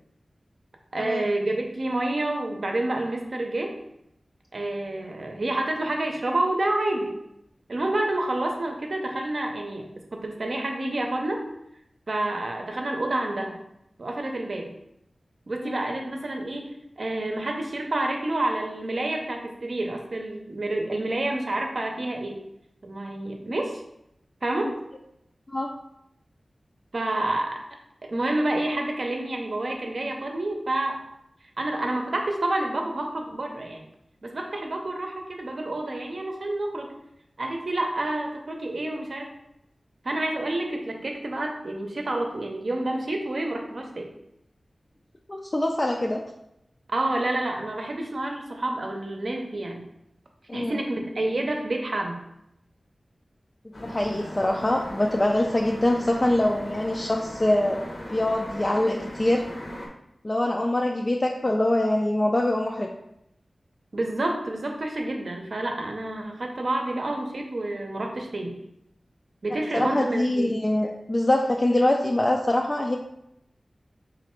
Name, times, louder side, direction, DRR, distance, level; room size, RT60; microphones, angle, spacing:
voice 1, 0.9-3.8 4.5-7.2 7.7-9.9 10.1-11.4 12.1-13.6 14.0-14.7 15.5-16.7 17.0-22.4 22.8-23.8 24.4-24.8 26.9-27.6 28.1-31.0 31.6-33.8 34.2-36.9 37.4-39.3 40.0-44.1 46.9-49.8 50.5-52.2 63.9-68.5 69.4-70.5, right 1 dB, 60° right, 2 dB, 0.6 m, -28 dB
voice 2, 45.3-46.2 50.5-50.8 53.8-57.8 58.1-59.4 60.2-62.9 69.5-73.0, left 1 dB, 30° left, 0 dB, 0.3 m, -24 dB
sound 1, 53.7-59.9, equal, 70° left, 0.9 m, -38 dB
3.2 x 2.5 x 4.3 m, 0.81 s
wide cardioid pair, 65°, 0 cm